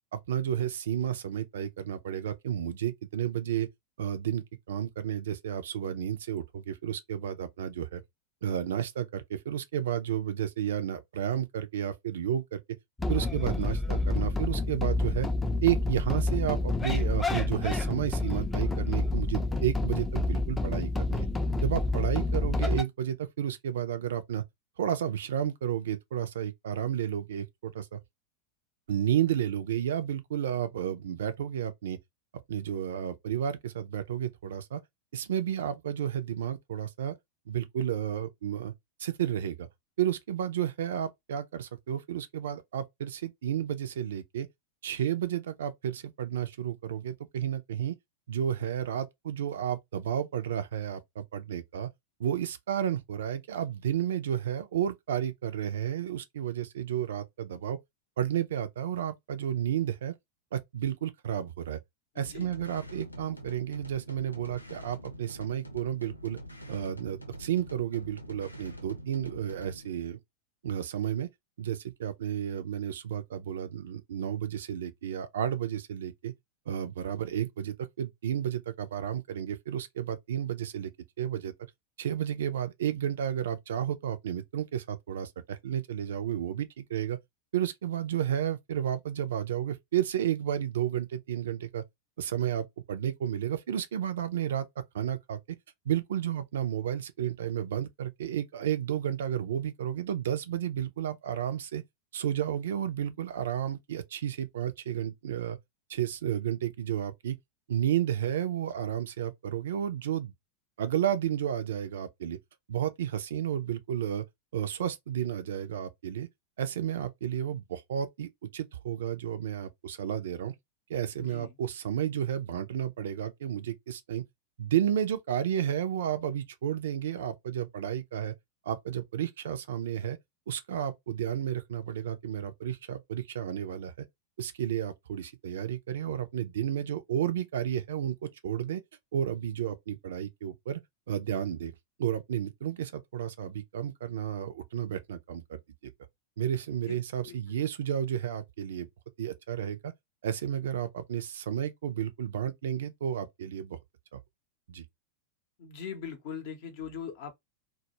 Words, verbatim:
अपना जो है सीमा समय तय करना पड़ेगा कि मुझे कितने बजे अ, दिन के काम करने हैं। जैसे आप सुबह नींद से उठोगे, फिर उसके बाद अपना जो है अ, नाश्ता करके, फिर उसके बाद जो जैसे या ना प्राणायाम करके या फिर योग करके, फिर उसके बाद नाश्ता करना, फिर उसके बाद जो है एक यहाँ से आप अपने अपने जो है समय सीमा तय करने की, मुझे एक बजे तक बिल्कुल पढ़ाई करनी है। जब आप पढ़ाई करोगे एक बजे तक, फिर उसके बाद अगर आप ना थोड़ा-सा विश्राम करोगे, थोड़ा-सा एक आराम ले लोगे, एक छोटा-सा नींद ले लोगे, या बिल्कुल आप अ, बैठोगे अपनी अपने जो अ, परिवार के साथ बैठोगे थोड़ा-सा, इसमें भी आपका जो है दिमाग थोड़ा-सा बिल्कुल अ, म स्थिर रहेगा। फिर उसके बाद जो है आप क्या कर सकते हो, फिर उसके बाद आप फिर से तीन बजे से लेके छह बजे तक आप फिर से पढ़ना शुरू करोगे, तो कहीं न कहीं जो है रात को जो आप दबाव पड़ रहा है आपका पढ़ने का, वो इस कारण हो रहा है कि आप दिन में जो है और कार्य कर रहे हैं, उसकी वजह से जो रात का दबाव पढ़ने पे आता है और आपका जो नींद है अ, बिल्कुल ख़राब हो रहा है। ऐसे में जी, अगर आप एक काम करेंगे, जैसे मैंने बोला कि आप अपने समय को ना बिल्कुल अ, न तक़सीम करोगे बिल्कुल अपनी दो तीन अ, ऐसे अ, समय में। जैसे कि आपने अ, मैंने सुबह का बोला न नौ बजे से लेके या आठ बजे से लेके अ, बराबर एक बजे तक, फिर तीन बजे तक आप आराम करेंगे, फिर उसके बाद तीन बजे से लेके छह बजे तक। छह बजे के बाद एक घंटा अगर आप चाहो तो अपने मित्रों के साथ थोड़ा-सा टहलने चले जाओगे, वो भी ठीक रहेगा। फिर उसके बाद जो है फिर वापस जब आ जाओगे, फिर से एक बारी दो घंटे तीन घंटे का समय आपको पढ़ने को मिलेगा। फिर उसके बाद आपने रात का खाना खा के बिल्कुल जो अपना मोबाइल स्क्रीन टाइम है बंद करके एक 1-दो घंटा अगर वो भी करोगे, तो दस बजे बिल्कुल आप आराम से सो जाओगे और बिल्कुल आराम की अच्छी सी पाँच छह घंटे अ, छह स घंटे की जो आपकी नींद है वो आराम से आप करोगे, और जो अगला दिन जो आ जाएगा आपके लिए बहुत ही हसीन और बिल्कुल अ अ, स्वस्थ दिन आ जाएगा आपके लिए। ऐसे में आपके लिए वो बहुत ही उचित होगा जो मैं आपको सलाह दे रहा हूँ, कि ऐसे में जी, आपको समय जो है बाँटना पड़ेगा कि मुझे किस टाइम दिन में जो कार्य है वो आप अभी छोड़ देंगे। आपका जब पढ़ाई का है, आपका जब परीक्षा सामने है, उसका आपको ध्यान में रखना पड़ेगा कि मेरा परीक्षा परीक्षा आने वाला है। इसके लिए आप थोड़ी-सी तैयारी करें और अपने दिन में जो और भी कार्य है उनको छोड़ दें, और अभी जो अपनी पढ़ाई के ऊपर अ, ध्यान दें। और अपने मित्रों के साथ थोड़ा-सा अभी कम करना, उठना-बैठना कम कर दीजिएगा। मेरे से मेरे हिसाब बिल्कुल। से ये सुझाव जो है आपके लिए बहुत ही अच्छा रहेगा। ऐसे में अगर आप अपने समय को बिल्कुल बाँट लेंगे, तो आपके लिए बहुत अच्छा हो। जी। जी, बिल्कुल, देखिए जो-जो आप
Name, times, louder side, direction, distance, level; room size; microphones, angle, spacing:
voice 1, 0.1-3.7 4.0-8.0 8.4-12.6 13.1-15.3 15.6-21.3 21.6-24.4 24.8-28.0 28.9-32.0 32.5-34.8 35.1-37.2 37.5-38.7 39.0-39.7 40.0-44.5 44.8-48.0 48.3-51.9 52.2-57.8 58.2-60.1 60.5-61.8 62.2-66.4 66.7-70.2 70.6-71.3 71.6-76.3 76.7-80.9 81.2-81.5 82.0-87.2 87.5-91.8 92.2-94.7 94.9-95.6 95.9-101.8 102.1-105.6 105.9-107.4 107.7-110.3 110.8-112.4 112.7-114.2 114.5-116.3 116.6-120.5 120.9-124.2 124.6-128.3 128.7-130.2 130.5-134.1 134.4-138.8 139.1-140.8 141.1-141.7 142.0-145.9 146.4-148.9 149.2-149.9 150.2-153.8 154.1-154.2 154.7-154.8, right 10 dB, 60° right, 0.3 m, -32 dB
sound 1, 13.0-22.8, left 2 dB, 10° left, 0.4 m, -28 dB
sound 2, 62.2-69.9, equal, 85° left, 0.3 m, -45 dB
voice 2, 62.2-62.5 121.3-121.5 146.9-147.0 147.2-147.4 155.6-157.3, left 7 dB, 50° left, 0.6 m, -40 dB
2.2 x 2.1 x 2.8 m
figure-of-eight pair, 90°, 0 cm